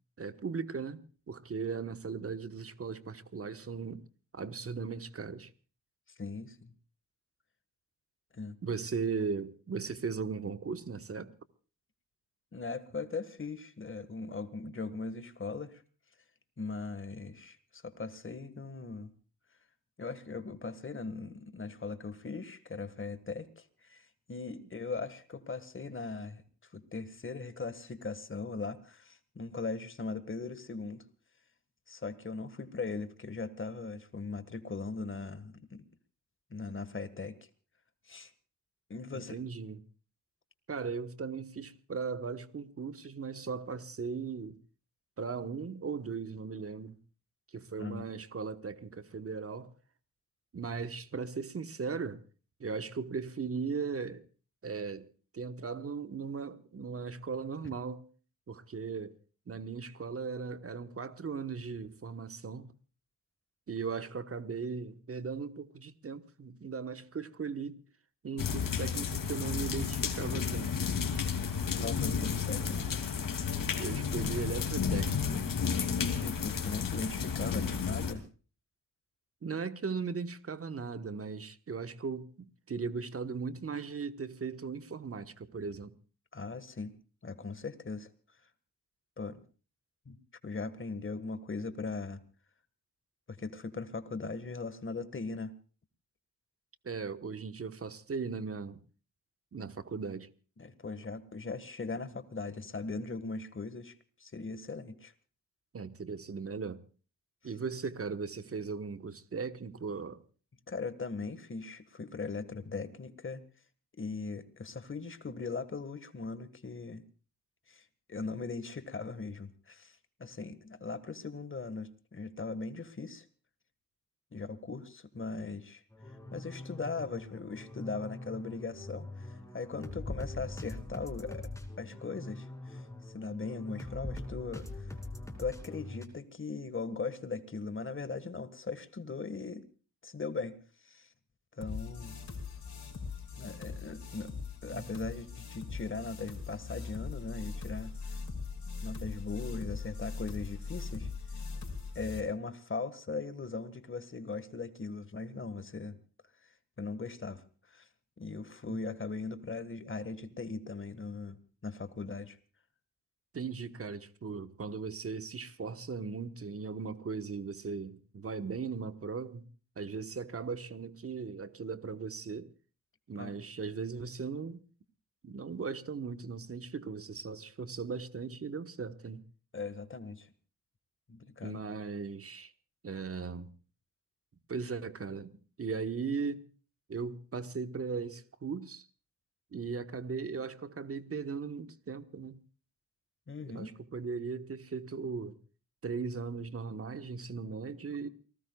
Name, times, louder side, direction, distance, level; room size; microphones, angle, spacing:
voice 1, 0.2-4.0 4.3-5.5 8.6-11.3 39.1-39.8 40.7-44.6 45.2-47.0 47.5-49.7 50.5-52.2 52.6-54.2 54.6-55.1 55.3-58.0 58.5-59.1 59.5-62.7 63.7-67.8 68.2-70.7 73.8-75.4 79.4-85.9 96.8-98.8 99.5-100.3 105.7-106.8 107.4-110.2 144.7-144.8 158.7-158.8 163.3-169.4 169.8-172.5 173.1-174.6 175.2-179.2 181.4-182.5 182.8-183.5 184.5-185.3 185.6-186.4 186.9-188.9 189.5-192.4 193.4-195.4 195.8-198.1, right 5 dB, 45° right, 1.3 m, -38 dB
voice 2, 6.2-6.7 8.3-8.6 12.5-15.8 16.6-19.1 20.0-26.4 26.7-31.0 31.9-35.8 36.5-37.3 38.1-38.3 38.9-39.4 47.8-48.1 71.8-73.1 75.6-78.3 86.3-86.9 87.2-88.1 89.2-89.4 90.1-90.2 90.4-92.2 93.3-95.5 100.6-103.9 104.2-105.1 110.7-113.4 114.0-117.0 117.7-123.3 124.3-125.8 126.3-131.5 131.8-134.6 135.4-139.6 140.0-140.6 140.8-141.1 141.6-142.2 143.4-144.3 144.6-147.9 148.8-151.1 152.0-156.0 156.8-157.9 158.2-161.4 161.6-162.4 173.2-173.3 179.5-180.3 181.1-181.6 193.3-193.7, left 4 dB, 40° left, 1.7 m, -39 dB
sound 1, 68.4-78.1, left 6 dB, 85° left, 2.6 m, -32 dB
sound 2, 125.9-136.1, left 2 dB, 10° left, 2.7 m, -43 dB
sound 3, 141.6-152.2, left 4 dB, 60° left, 5.3 m, -41 dB
29.0 x 19.0 x 2.4 m
wide cardioid pair, 115°, 32 cm